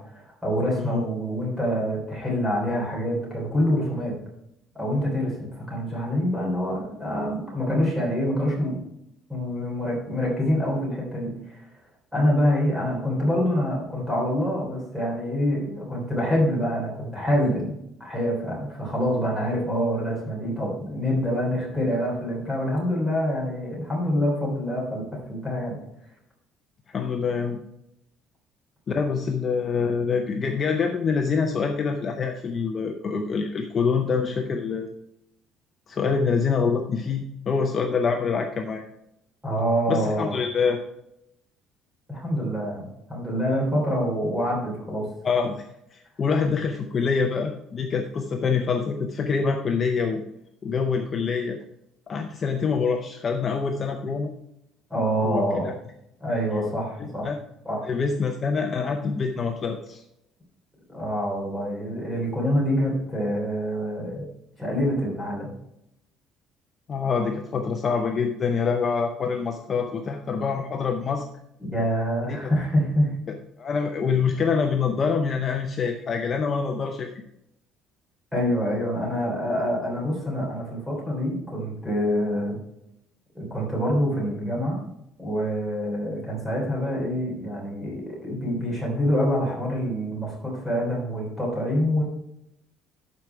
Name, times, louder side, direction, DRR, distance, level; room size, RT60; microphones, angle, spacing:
voice 1, 0.0-4.1 4.7-8.8 9.3-11.6 12.1-25.8 39.4-40.3 42.1-45.1 54.9-55.7 56.2-57.3 57.6-57.8 60.9-64.2 64.6-65.5 71.6-73.1 78.3-82.6 83.3-84.8 85.2-92.0, equal, 5° right, -3 dB, 3.3 m, -26 dB
voice 2, 26.9-27.6 28.9-34.9 35.9-38.8 39.9-40.8 45.2-50.2 50.6-51.6 52.1-54.3 55.2-55.7 57.2-57.4 57.8-60.0 66.9-71.2 72.3-72.4 73.6-77.1, left 5 dB, 25° left, 4 dB, 0.6 m, -25 dB
12.0 x 4.8 x 4.5 m, 0.81 s
cardioid pair, 180°, 0 cm